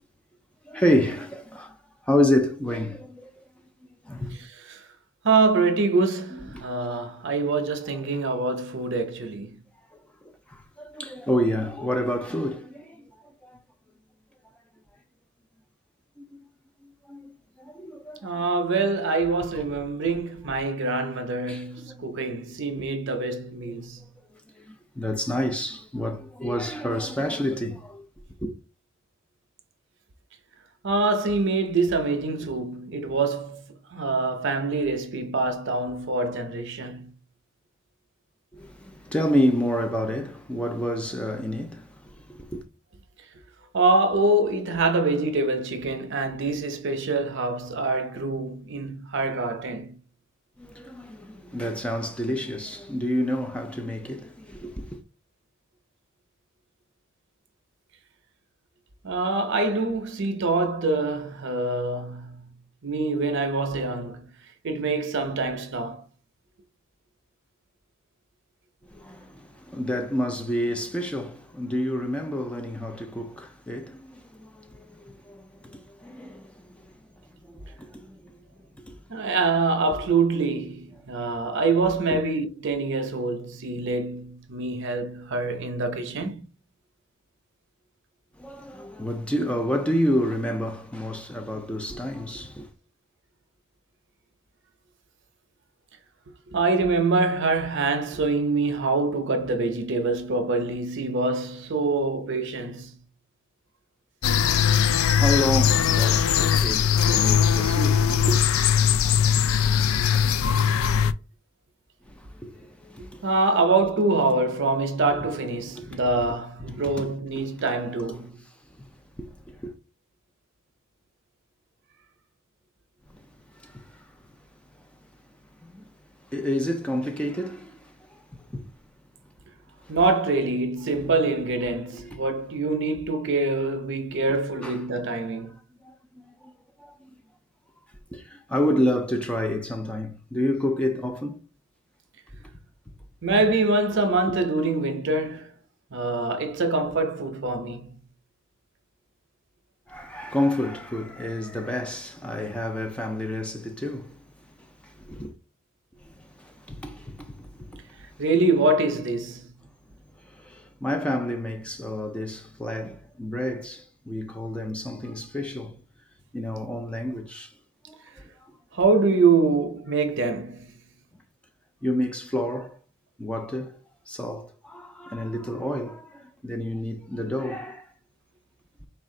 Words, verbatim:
Hey, how is it going? Uh, pretty good. Uh, I was just thinking about food actually. Oh, yeah. What about food? Uh, well, I was remembering my grandmother's cooking. She made the best meals. That's nice. What was her specialty? Uh, she made this amazing soup. It was f- uh, family recipe passed down for generation. Tell me more about it. What was uh, in it? Uh, oh, it had a vegetable chicken, and these special herbs are grew in her garden. That sounds delicious. Do you know how to make it? Uh, I do. She taught uh, me when I was young. It makes sometimes now. That must be special. Do you remember learning how to cook it? Uh, absolutely. Uh, I was maybe ten years old. She let me help her in the kitchen. What do, uh, what do you remember most about those times? I remember her hands showing me how to cut the vegetables properly. She was so patient. How long does it take to make the food? Uh, about two hours from start to finish. The broth needs time too. I- Is it complicated? Not really, it's simple ingredients. What you need to care, be careful with the timing. I would love to try it sometime. Do you cook it often? Maybe once a month during winter. Uh, it's a comfort food for me. Comfort food is the best. I have a family recipe too. Really, what is this? My family makes uh, these flat breads. We call them something special in our own language. How do you make them? You mix flour, water, salt, and a little oil. Then you knead the dough.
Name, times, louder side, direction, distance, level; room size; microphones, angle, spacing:
voice 1, 0.7-1.8 2.1-3.3 4.0-4.4 6.3-6.7 7.9-8.1 10.5-13.0 13.4-13.6 16.2-16.3 17.1-17.3 17.6-18.3 21.5-21.6 21.9-22.0 24.7-28.0 28.4-28.5 38.5-42.6 50.6-55.0 68.9-76.9 77.5-78.4 78.8-79.0 88.4-92.7 104.5-108.5 112.2-113.3 115.8-116.0 116.8-117.1 118.1-118.2 119.2-119.7 123.1-123.2 123.6-123.8 125.6-125.8 126.3-127.9 128.3-128.6 129.8-129.9 131.9-132.2 134.6-134.8 135.8-136.5 136.8-136.9 138.1-141.4 144.3-144.4 149.9-154.2 154.8-155.3 156.2-157.8 160.3-165.8 166.3-167.5 167.9-168.0 171.8-172.8 173.2-173.8 174.1-177.9, left 1 dB, 5° left, 0.4 m, -29 dB
voice 2, 5.2-9.6 18.2-24.0 30.8-33.6 33.9-37.1 43.7-49.9 59.0-62.5 62.8-64.3 64.6-66.0 79.1-86.4 96.5-103.0 113.2-118.4 129.9-135.5 143.2-145.5 145.9-147.9 158.2-159.5 168.7-170.7, right 3 dB, 60° right, 0.7 m, -25 dB
sound 1, 104.2-111.1, left 7 dB, 90° left, 0.3 m, -20 dB
4.2 x 2.4 x 3.7 m
head